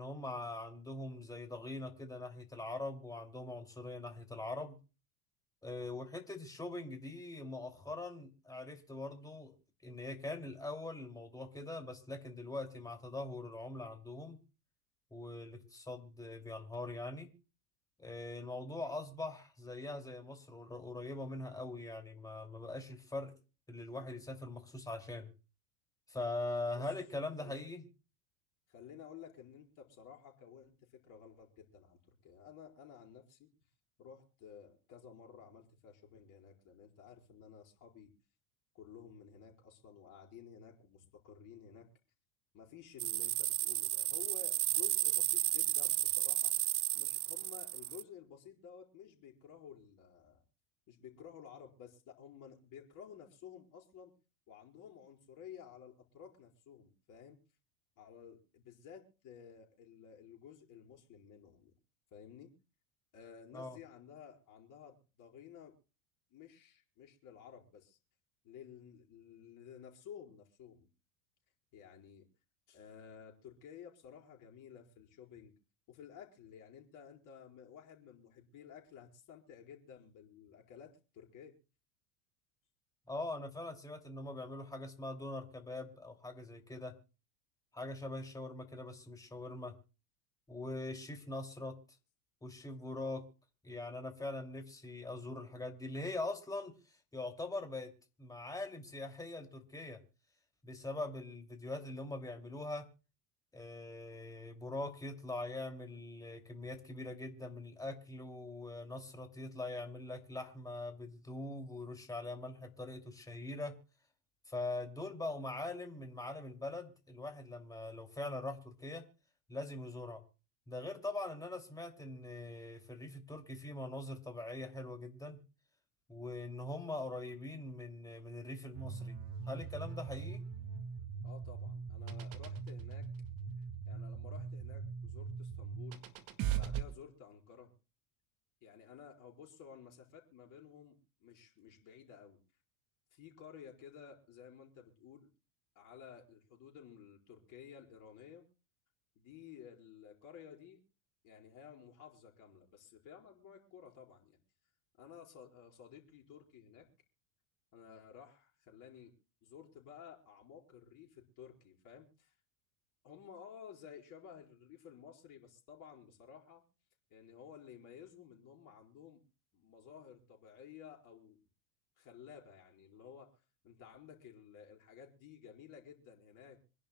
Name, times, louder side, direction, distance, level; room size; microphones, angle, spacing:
voice 1, 0.0-4.8 5.6-9.5 9.8-14.4 15.1-17.3 18.0-23.3 23.7-25.3 26.1-27.8 63.5-63.8 83.1-87.0 87.7-89.8 90.5-91.8 92.4-93.3 93.6-97.9 98.2-100.0 100.6-102.9 103.5-113.8 114.5-119.0 119.5-120.2 120.7-125.4 126.1-129.2 129.4-130.4, left 2 dB, 10° left, 2.5 m, -42 dB
voice 2, 26.5-26.9 27.4-27.6 28.7-33.5 34.0-38.1 38.7-41.9 42.5-46.5 46.9-50.4 50.9-54.1 54.5-57.4 58.0-61.7 62.1-62.5 63.1-65.7 66.3-68.0 68.4-70.9 71.7-72.2 72.7-75.5 75.9-81.5 131.2-133.1 133.6-136.0 136.5-137.7 138.6-142.4 143.1-145.3 145.7-148.4 149.1-150.8 151.2-154.4 155.0-156.8 157.7-159.1 159.4-162.3 163.0-166.6 167.1-169.2 169.5-171.4 172.0-176.6, left 8 dB, 45° left, 4.9 m, -54 dB
cicada glisson synthesis, 43.0-48.0, right 15 dB, 80° right, 0.5 m, -33 dB
sound 1, 128.7-136.8, right 7 dB, 45° right, 1.9 m, -40 dB
26.0 x 11.0 x 2.2 m
figure-of-eight pair, 80°, 45 cm